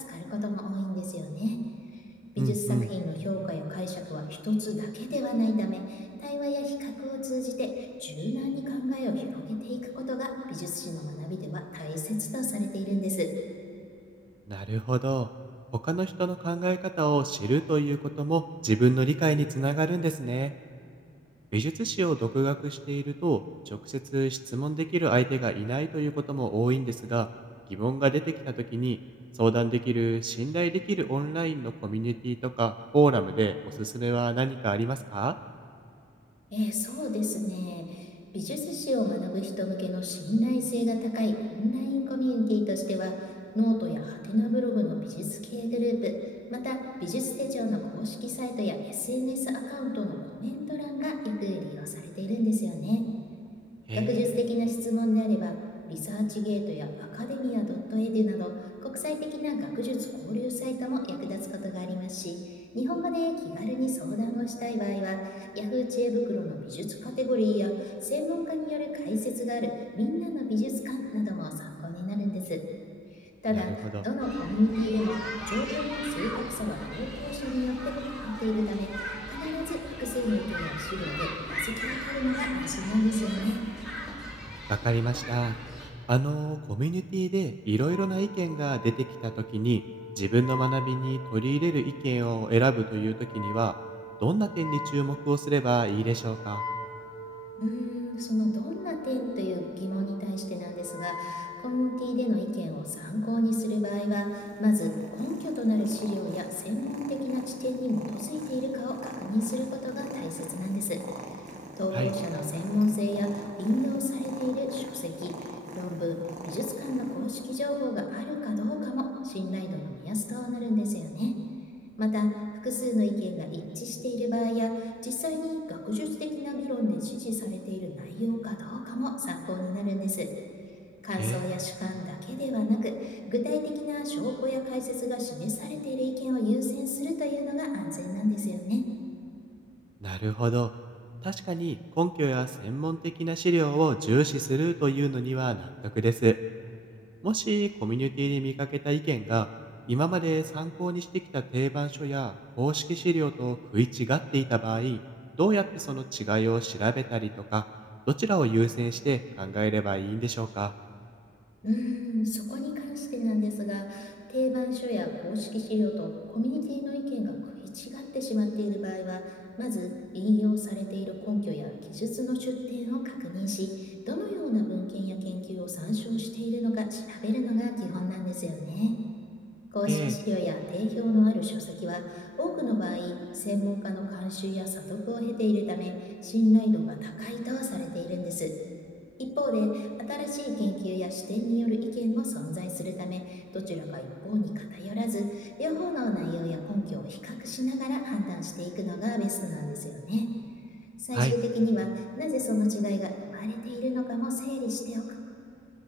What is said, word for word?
かることも多いんですよね。美術作うんうん。品の評価や解釈は一つだけではないため、対話や比較を通じて柔軟に考えを広げていくことが美術史の学びでは大切とされているんです。なるほど。他の人の考え方を知るということも自分の理解につながるんですね。美術史を独学していると、直接質問できる相手がいないということも多いんですが、疑問が出てきた時に相談できる信頼できるオンラインのコミュニティとかフォーラムでおすすめは何かありますか？えー、そうですね。美術史を学ぶ人向けの信頼性が高いオンラインコミュニティとしては、ノートやハテナブログの美術系グループ、また美術手帳の公式サイトや エスエヌエス アカウントのコメント欄がよく利用されているんですよね。学術へえ。的な質問であれば、リサーチゲートやアカデミア .エデュ など国際的な学術交流サイトも役立つことがありますし、日本語で気軽に相談をしたい場合は、Yahoo! 知恵袋の美術カテゴリーや専門家による解説があるみんなの美術館なども参考になるんです。ただ、なるほど。どのコミュニティでも情報の正確さは投稿者によって異なっているため、必ず複数の意見や資料で裏付けを取るのが安心なんですよね。わかりました。あの、コミュニティでいろいろな意見が出てきたときに、自分の学びに取り入れる意見を選ぶというときには、どんな点に注目をすればいいでしょうか？うーん、そのどんな点という疑問に対してなんですが、コミュニティでの意見を参考にする場合は、まず根拠となる資料や専門的な知見に基づいているかを確認することが大切なんです。投はい。稿者の専門性や引用されている書籍、論文、美術館の公式情報があるかどうかも信頼度の目安となるんですよね。また、複数の意見が一致している場合や、実際に学術的な議論で支持されている内容かどうかも参考になるんです。感想やえ主観だけではなく、具体的な証拠や解説が示されている意見を優先するというのが安全なんですよね。ー、なるほど。確かに根拠や専門的な資料を重視するというのには納得です。もしコミュニティで見かけた意見が今まで参考にしてきた定番書や公式資料と食い違っていた場合、どうやってその違いを調べたりとか、どちらを優先して考えればいいんでしょうか？うーん、そこに関してなんですが、定番書や公式資料とコミュニティの意見が食い違ってしまっている場合は、まず引用されている根拠や記述の出典を確認し、どのような文献や研究を参照しているのか調べるのが基本なんですよね。公式資ええ。料や定評のある書籍は、多くの場合、専門家の監修や査読を経ているため、信頼度が高いとされているんです。一方で、新しい研究や視点による意見も存在するため、どちらか一方に偏らず、両方の内容や根拠を比較しながら判断していくのがベストなんですよね。最はい。終的には、なぜその違いが生まれているのかも整理しておく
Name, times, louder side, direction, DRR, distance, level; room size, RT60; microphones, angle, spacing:
voice 1, 0.1-1.6 2.4-13.3 36.5-46.2 46.5-53.1 53.9-55.5 55.9-58.5 58.8-62.4 62.7-72.6 73.4-75.2 75.5-83.6 97.6-111.0 111.8-115.3 115.7-121.4 122.0-122.3 122.6-130.3 131.0-138.8 161.6-179.0 179.7-188.5 189.2-200.3 201.1-205.2, left 1 dB, 40° left, 3 dB, 2.6 m, -30 dB
voice 2, 2.4-2.9 14.5-15.3 15.8-20.5 21.5-27.3 27.7-29.0 29.4-35.3 53.9-54.1 73.5-73.6 73.9-74.0 84.7-85.6 86.1-89.8 90.2-93.7 94.2-96.6 111.9-112.1 131.2-131.7 140.0-140.7 141.2-145.7 146.0-146.3 147.2-149.5 149.9-151.1 151.3-155.0 155.4-157.6 158.1-160.7 179.9-180.1 201.1-201.3, right 2 dB, 25° right, 12 dB, 0.4 m, -27 dB
sound 1, 74.2-85.9, equal, 5° right, 3.2 m, -38 dB
Wind instrument woodwind instrument, 87.8-102.5, left 2 dB, 25° left, 2.1 m, -41 dB
Purr, 103.9-117.8, right 2 dB, 45° right, 1.7 m, -44 dB
28.5 x 17.5 x 6.7 m, 2.7 s
head